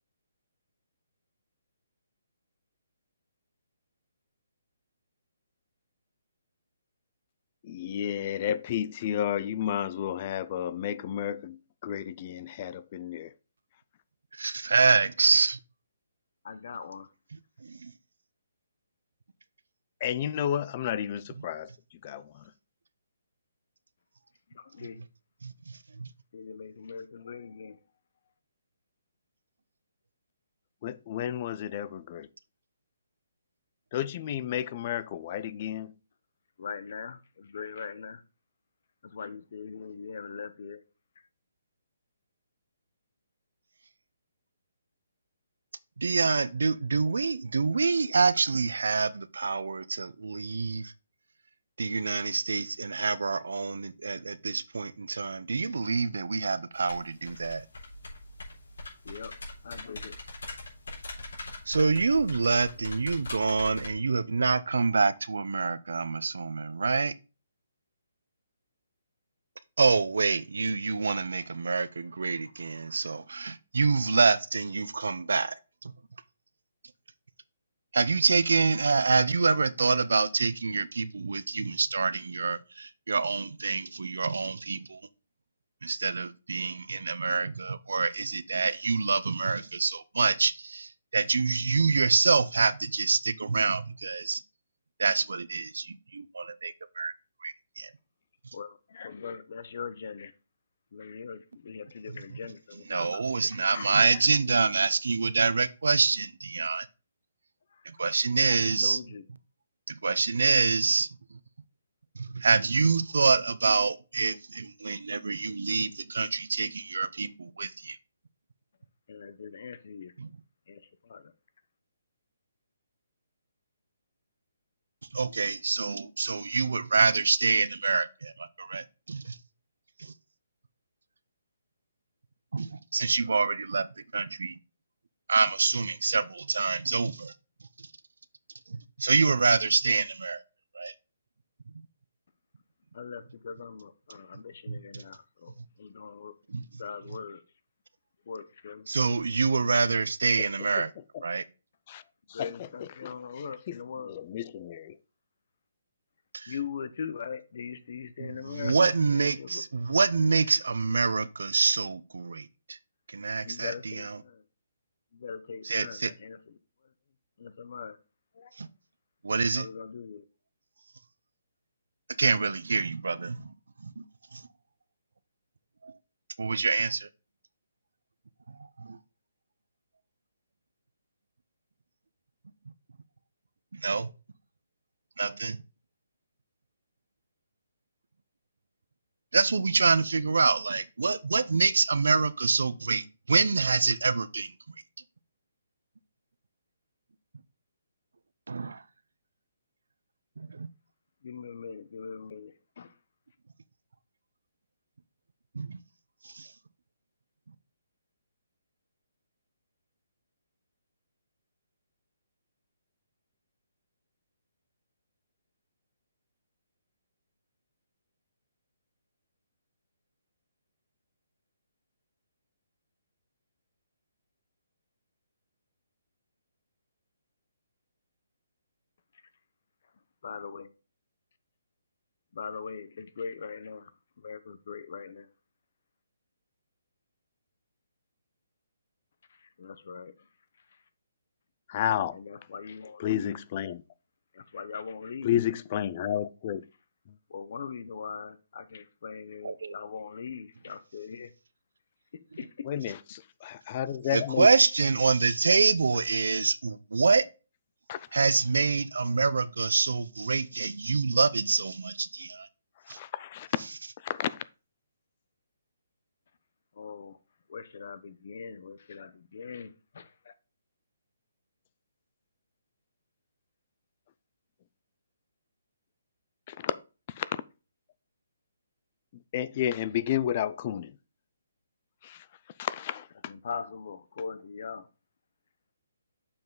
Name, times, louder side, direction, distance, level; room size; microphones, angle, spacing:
voice 1, 7.6-13.3 20.0-22.5 30.8-32.3 33.9-35.9 150.4-150.5 150.8-150.9 151.1-151.2 151.9-152.0 152.3-152.5 153.0-153.1 153.7-153.8 154.1-155.0 241.7-242.2 243.0-243.8 245.2-246.6 247.1-247.2 252.7-254.5 257.9-258.1 262.8-263.5 264.0-264.4 276.5-276.7 277.1-277.3 279.1-281.0 282.0-282.3 282.6-283.1, left 10 dB, 20° left, 0.3 m, -31 dB
voice 2, 14.4-15.6 17.6-17.9 25.4-25.5 26.0-26.1 46.0-50.9 51.8-57.6 61.7-67.1 69.8-75.5 75.8-75.9 77.9-85.0 85.8-94.4 95.0-97.1 97.4-97.9 102.9-106.9 107.9-109.0 109.9-111.1 112.2-118.0 120.2-120.3 125.1-129.4 130.0-130.1 132.5-133.9 134.1-134.6 135.3-137.3 138.7-140.4 140.7-140.9 144.7-144.8 146.5-146.6 148.9-150.9 151.2-151.4 156.3-156.5 158.5-162.8 163.1-163.7 165.7-166.1 168.6-168.7 169.2-169.6 172.2-173.5 173.8-174.0 174.3-174.4 175.8-175.9 176.4-177.1 178.5-179.0 183.7-184.1 185.2-185.6 189.3-194.5 198.5-198.8 200.4-200.7 205.5-205.8 206.2-206.5 249.4-249.7 254.1-257.2 258.1-262.5 262.9-263.0, right 4 dB, 80° right, 0.6 m, -26 dB
voice 3, 16.4-17.1 24.5-25.0 26.3-27.8 36.6-38.2 39.0-40.8 59.0-59.3 59.6-60.2 98.5-100.3 100.9-104.3 107.7-107.9 108.5-109.3 110.4-110.5 119.1-120.1 120.7-121.3 142.9-146.3 146.7-147.4 148.2-148.9 152.3-154.2 156.5-159.6 163.4-164.4 165.1-166.6 166.8-166.9 167.4-168.0 168.3-168.5 169.5-170.2 201.2-203.0 229.1-229.2 230.2-230.7 232.3-233.9 234.2-235.3 239.3-240.3 240.6-240.8 242.1-243.4 244.3-245.4 247.3-251.3 252.3-252.7 266.7-267.2 267.5-270.3 283.3-284.9, left 6 dB, 40° left, 0.7 m, -41 dB
sound 1, 56.7-63.9, left 2 dB, 85° left, 3.9 m, -42 dB
7.0 x 5.5 x 3.9 m
hypercardioid pair, 180°, 0 cm